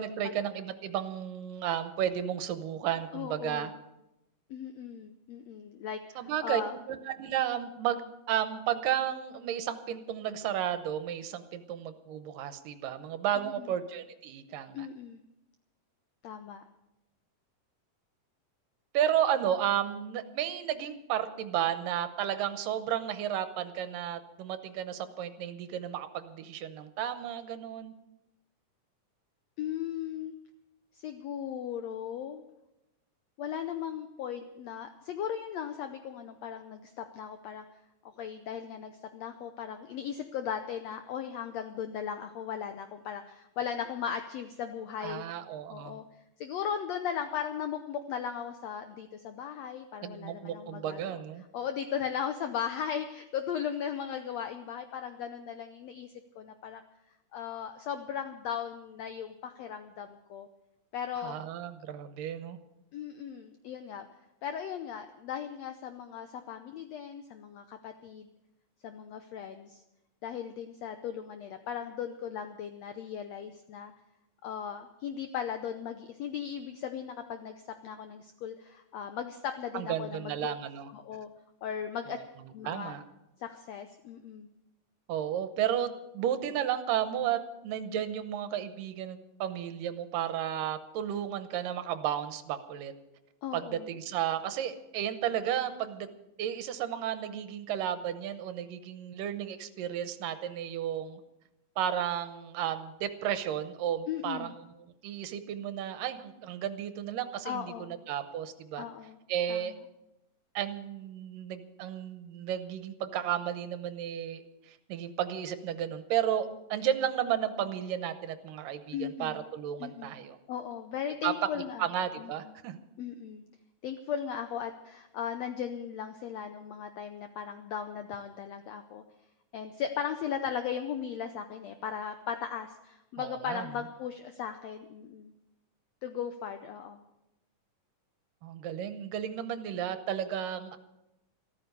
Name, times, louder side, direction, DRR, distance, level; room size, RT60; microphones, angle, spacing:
voice 1, 0.0-3.7 6.2-6.6 6.9-14.9 18.9-27.9 45.0-46.0 50.0-51.4 61.2-62.6 79.7-80.9 82.1-83.0 85.1-85.9 86.1-92.9 93.5-96.1 96.4-101.2 101.8-104.5 105.0-108.9 109.3-109.8 110.6-120.4 121.2-121.3 121.8-122.8 133.2-133.7 138.4-140.8, right 10 dB, 85° right, 11 dB, 2.6 m, -33 dB
voice 2, 3.1-3.8 4.5-6.7 13.4-13.7 14.7-15.2 16.2-16.6 29.6-30.3 30.9-32.4 33.4-37.6 38.2-45.3 45.7-46.0 46.4-51.2 51.5-56.8 57.3-60.5 60.9-61.4 62.9-64.1 64.4-68.3 68.8-69.8 70.2-73.9 74.4-80.5 80.9-81.3 81.6-82.2 82.5-82.9 83.4-84.5 93.4-93.9 104.1-104.5 107.4-107.9 108.8-109.2 109.5-109.8 118.9-119.4 119.8-120.1 120.5-121.9 122.2-122.3 123.0-123.4 123.8-129.0 129.5-135.3 136.0-137.0, left 8 dB, 85° left, 8 dB, 1.5 m, -37 dB
14.0 x 13.5 x 6.7 m, 0.89 s
omnidirectional pair, 3.9 m